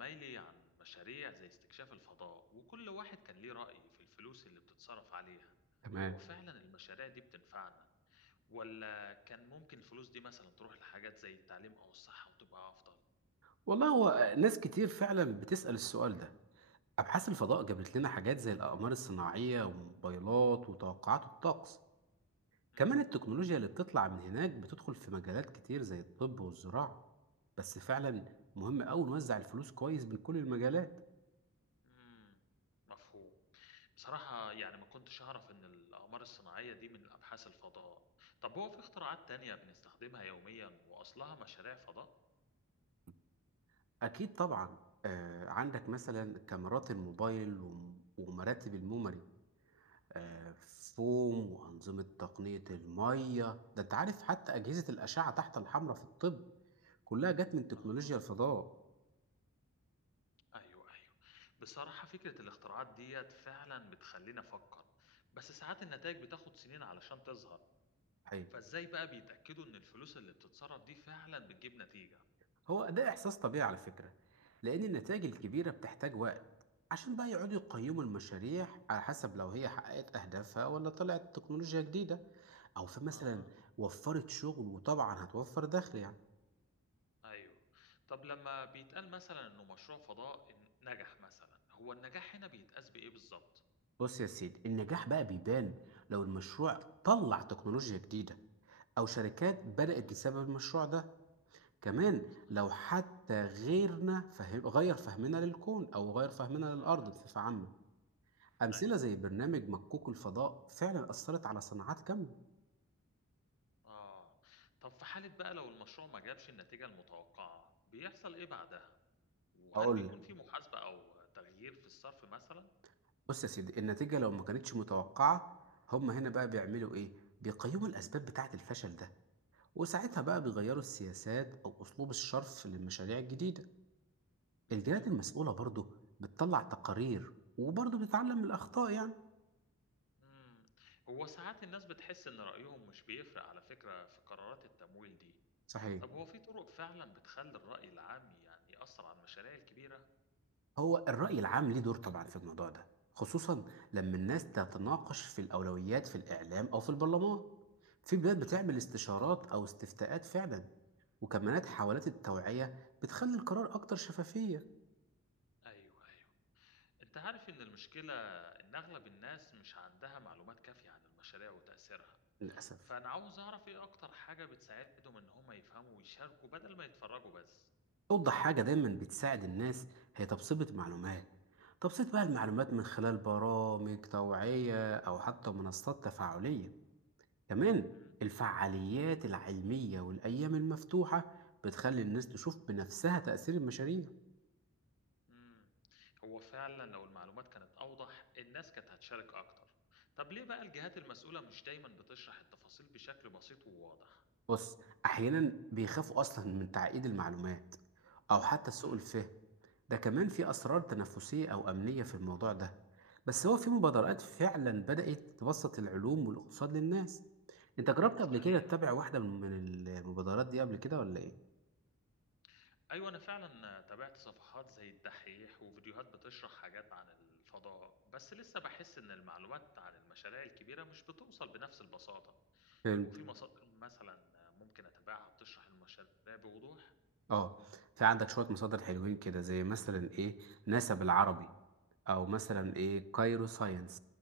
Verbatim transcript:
زمايلي عن مشاريع زي استكشاف الفضاء وكل واحد كان ليه رأي في الفلوس اللي بتتصرف عليها. هو تمام. فعلا المشاريع دي بتنفعنا ولا كان ممكن الفلوس دي مثلا تروح لحاجات زي التعليم أو الصحة وتبقى أفضل؟ والله هو ناس كتير فعلًا بتسأل السؤال ده. أبحاث الفضاء جابت لنا حاجات زي الأقمار الصناعية وموبايلات وتوقعات الطقس. كمان مم. التكنولوجيا اللي بتطلع من هناك بتدخل في مجالات كتير زي الطب والزراعة. بس فعلًا مهم أوي نوزع الفلوس كويس بين كل المجالات. مم. مفهوم. بصراحة يعني ما كنتش أعرف إن الأقمار الصناعية دي من أبحاث الفضاء. طب هو في اختراعات تانية بنستخدمها يوميا وأصلها مشاريع فضاء؟ أكيد طبعًا. آآ عندك مثلًا كاميرات الموبايل وم ومراتب الميموري، مم. آآ فوم وأنظمة تقنية المَيّة. ده أنت عارف حتى أجهزة الأشعة تحت الحمرا في الطب، كلها جات من تكنولوجيا آه. الفضاء. أيوه، أيوه. بصراحة فكرة الاختراعات ديّة فعلًا بتخلّيني أفكّر، بس ساعات النتايج بتاخد سنين علشان تظهر، حقيقي. فإزاي بقى بيتأكدوا إن الفلوس اللي بتتصرف دي فعلًا بتجيب نتيجة؟ هو ده إحساس طبيعي على فكرة، لأن النتائج الكبيرة بتحتاج وقت عشان بقى يقعدوا يقيموا المشاريع على حسب لو هي حققت أهدافها ولا طلعت تكنولوجيا جديدة، أو في مثلا آه، وفرت شغل وطبعا هتوفر دخل يعني. أيوه. طب لمّا بيتقال مثلًا إنه مشروع فضاء ن نجح مثلًا، هو النجاح هنا بيتقاس بإيه بالضبط؟ بص يا سيدي، النجاح بقى بيبان لو المشروع طلع تكنولوجيا جديدة أو شركات بدأت بسبب المشروع ده. كمان لو حتى غيرنا فهم غير فهمنا للكون أو غير فهمنا للأرض بصفة عامة. أمثلة أيوه. زي برنامج مكوك الفضاء فعلا أثرت على صناعات كاملة. آه. طب في حالة بقى لو المشروع ما جابش النتيجة المتوقعة، بيحصل إيه بعدها؟ وهل أقول بيكون لك، في محاسبة أو تغيير في الصرف مثلًا؟ بص يا سيدي، النتيجة لو ما كانتش متوقعة هم هنا بقى بيعملوا إيه؟ بيقيموا الأسباب بتاعة الفشل ده، وساعتها بقى بيغيروا السياسات أو أسلوب الصرف للمشاريع الجديدة. الجهات إمم. المسؤولة برضه بتطلع تقارير وبرضه بتتعلم من الأخطاء يعني. إمم. هو ساعات الناس بتحس إن رأيهم مش بيفرق على فكرة في قرارات التمويل دي. صحيح. طب هو في طرق فعلًا بتخلّي الرأي العام يعني يأثّر على المشاريع الكبيرة؟ هو الرأي العام ليه دور طبعا في الموضوع ده، خصوصا لما الناس تتناقش في الأولويات في الإعلام أو في البرلمان. في بلاد بتعمل استشارات أو استفتاءات فعلا، وكمانات حملات التوعية بتخلي القرار أكتر شفافية. أيوه، أيوه. أنت عارف إن المشكلة إن أغلب الناس مش عندها معلومات كافية عن المشاريع وتأثيرها، للأسف. فأنا عاوز أعرف إيه أكتر حاجة بتساعدهم إن هم يفهموا ويشاركوا بدل ما يتفرّجوا بس؟ أوضح حاجة دايما بتساعد الناس هي تبسيط المعلومات. تبسيط بقى المعلومات من خلال برامج توعية أو حتى منصات تفاعلية. كمان إمم. الفعاليات العلمية والأيام المفتوحة بتخلي الناس تشوف بنفسها تأثير المشاريع. إمم. هو فعلًا لو المعلومات كانت أوضح، الناس كانت هتشارك أكتر. طب ليه بقى الجهات المسؤولة مش دايمًا بتشرح التفاصيل بشكل بسيط وواضح؟ بص، أحيانا بيخافوا أصلا من تعقيد المعلومات أو حتى سوء إمم. الفهم. ده كمان في أسرار تنافسية أو أمنية في الموضوع ده. بس هو في مبادرات فعلا بدأت تبسط العلوم والاقتصاد للناس. أنت جربت قبل كده صحيح. تتابع واحدة من من المبادرات دي قبل كده ولا إيه؟ أيوه، أنا فعلًا تابعت صفحات زي الدحيح وفيديوهات بتشرح حاجات عن الفضاء، بس لسه باحس إن المعلومات عن المشاريع الكبيرة مش بتوصل بنفس البساطة. وفي فهمت. مصادر مثلًا ممكن أتابعها بتشرح المشاريع بوضوح؟ آه، في عندك شوية مصادر حلوين كده زي مثلا إيه، ناسا بالعربي، أو مثلا إيه كايرو ساينس.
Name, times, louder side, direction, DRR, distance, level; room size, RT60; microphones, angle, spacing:
voice 1, 0.0-5.5 6.0-13.0 22.7-22.8 31.8-32.4 32.9-42.1 50.2-50.5 57.8-58.1 60.5-67.6 68.5-72.2 83.1-83.5 87.2-93.4 99.8-100.0 106.8-107.1 108.7-108.9 113.8-119.0 119.5-122.7 130.1-130.4 134.7-135.2 140.2-145.4 145.8-150.0 158.4-158.6 165.6-166.3 166.6-172.2 172.4-177.7 182.3-182.5 195.3-199.6 199.9-204.2 208.8-209.1 218.3-218.7 222.4-236.9 242.5-242.8, left 5 dB, 75° left, 13 dB, 0.7 m, -51 dB
voice 2, 13.7-16.3 17.0-21.8 22.8-27.0 27.6-28.2 28.6-30.9 44.0-44.7 45.0-49.2 50.1-50.6 51.0-56.4 57.1-58.6 68.3-68.5 72.7-74.1 74.6-76.4 76.9-81.2 81.5-82.2 82.4-83.4 83.8-86.1 94.0-98.4 98.7-101.1 101.8-107.7 108.6-112.3 119.7-120.1 123.3-125.4 125.9-127.1 127.4-129.1 129.8-133.6 134.7-135.9 136.2-137.3 137.6-139.1 145.7-146.0 150.8-152.8 153.2-157.4 158.1-160.6 161.3-162.7 163.0-164.6 172.4-172.8 178.1-181.2 181.6-186.7 187.5-187.9 188.2-191.3 191.6-194.1 204.5-204.7 205.0-207.6 208.1-209.3 209.9-212.7 213.3-217.2 217.5-221.3 232.8-233.1 237.3-241.5 242.1-244.0, right 5 dB, 65° right, 17 dB, 0.5 m, -36 dB
13.0 x 9.3 x 6.7 m, 1.0 s
head